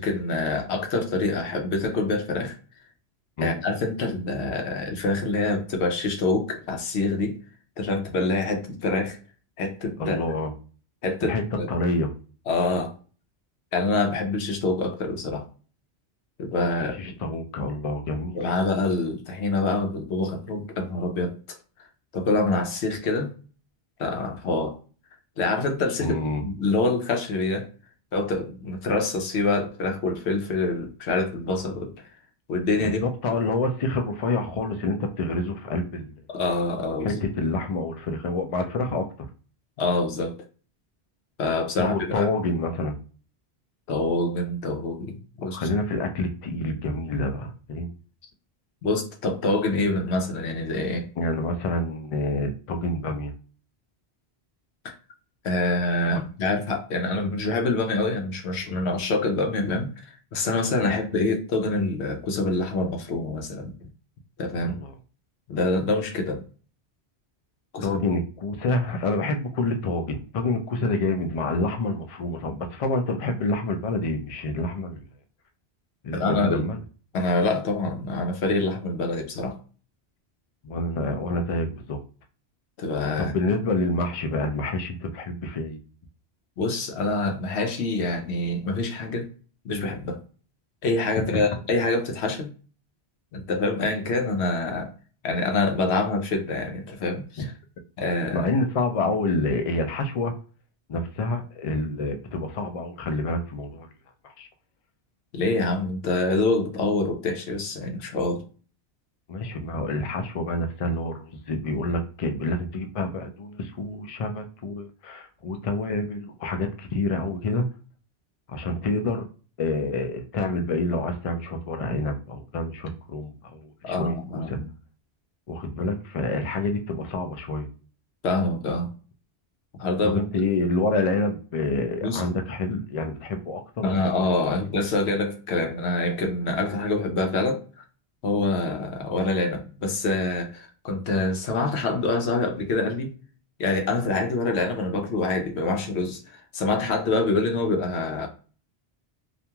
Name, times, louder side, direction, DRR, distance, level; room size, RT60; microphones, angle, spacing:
voice 1, 0.0-2.6 3.4-7.4 7.8-9.2 9.6-10.2 11.0-11.7 12.5-12.9 13.7-15.4 16.4-17.2 18.3-21.6 22.1-23.3 24.0-24.7 25.4-26.1 26.4-27.7 28.1-32.1 32.5-33.0 33.3-33.4 36.3-37.2 39.8-40.3 41.4-42.3 43.9-45.7 48.8-51.1 54.8-54.9 55.4-63.9 64.4-64.8 65.5-66.4 67.7-68.0 76.1-76.6 77.1-79.6 82.8-83.3 86.6-89.3 89.6-90.2 90.8-92.5 93.3-94.9 95.2-97.5 98.0-98.5 105.3-108.4 123.8-124.7 128.2-128.9 129.7-130.2 132.0-132.2 133.8-137.6 138.2-143.1 143.6-148.3, left 3 dB, 80° left, 4 dB, 0.9 m, -26 dB
voice 2, 10.0-10.5 11.2-11.4 11.7-12.1 17.0-18.5 26.0-26.4 33.0-36.2 37.0-39.1 41.8-43.0 45.5-47.9 51.2-53.3 56.1-56.2 60.8-61.0 64.6-64.9 67.8-75.0 76.0-76.8 80.6-82.0 83.2-85.8 91.3-91.4 97.4-97.5 98.3-100.3 100.9-103.9 104.2-104.5 109.3-117.7 118.5-119.2 119.6-124.6 125.5-127.7 130.0-134.3, left 2 dB, 55° left, 6 dB, 0.3 m, -28 dB
2.9 x 2.5 x 2.2 m, 0.37 s
omnidirectional pair, 1.1 m